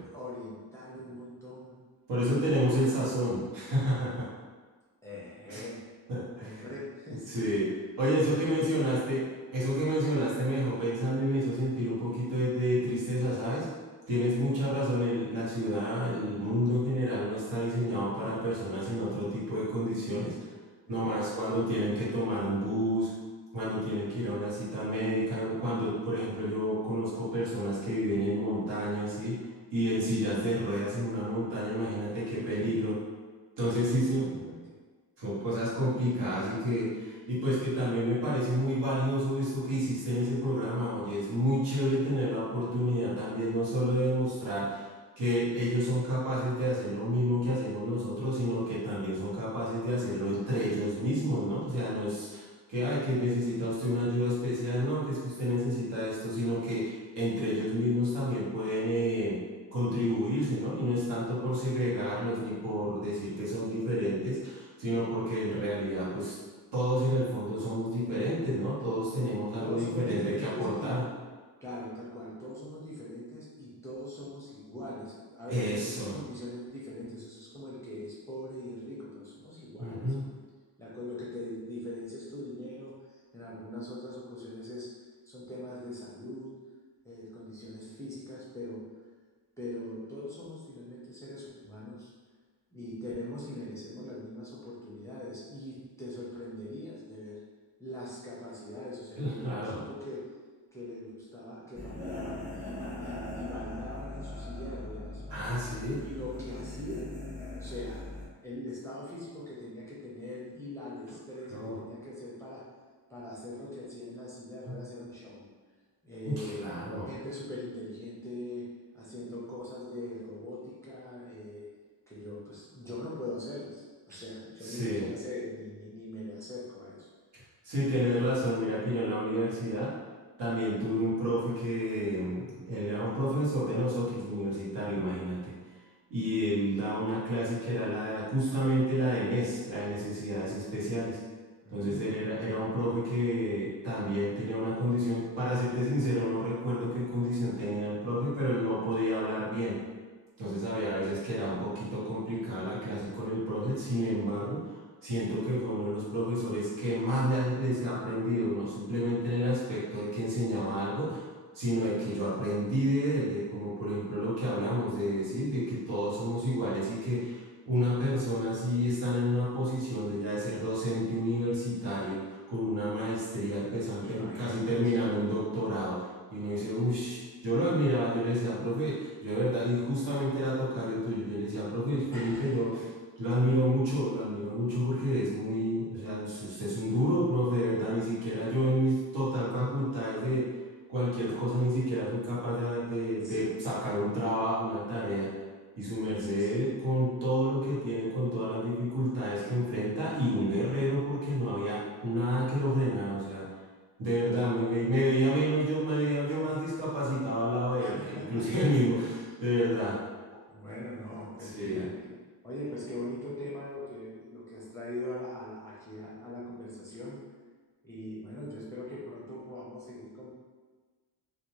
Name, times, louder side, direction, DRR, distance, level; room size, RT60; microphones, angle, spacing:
voice 1, 0.0-1.8 5.0-5.8 6.3-7.3 8.3-8.7 20.9-21.3 32.3-32.7 33.8-34.6 69.6-70.9 71.6-80.3 80.8-84.9 85.3-86.6 87.0-88.8 89.6-92.1 92.7-97.4 97.8-100.3 100.7-105.2 106.0-107.1 107.6-108.0 108.4-112.6 113.1-115.4 116.0-116.6 117.1-121.7 122.1-127.1 141.6-142.1 174.0-175.0 182.1-182.8 193.2-193.7 195.8-196.5 207.8-208.6 210.5-212.1 212.4-217.2 217.8-220.3, left 1 dB, 5° left, -7 dB, 0.5 m, -41 dB
voice 2, 2.1-4.3 5.5-5.6 6.1-6.6 7.3-7.7 8.0-9.2 9.5-13.7 14.1-20.3 20.9-23.1 23.5-29.4 29.7-32.9 33.6-34.4 35.2-44.9 45.2-59.4 59.7-66.4 66.7-71.0 75.5-76.2 79.8-80.2 99.2-99.8 105.3-106.0 111.5-111.8 114.6-114.8 116.2-117.1 124.6-125.0 127.6-129.9 130.4-135.5 136.1-141.2 141.7-149.8 150.4-154.7 155.0-161.2 161.5-182.8 183.2-190.5 190.9-195.3 195.8-203.4 204.0-210.0 211.5-211.8, equal, 80° right, -8 dB, 1.1 m, -30 dB
sound 1, 101.7-108.3, left 2 dB, 20° right, 1.0 m, -40 dB
2.5 x 2.2 x 2.9 m, 1.4 s
wide cardioid pair, 135°, 42 cm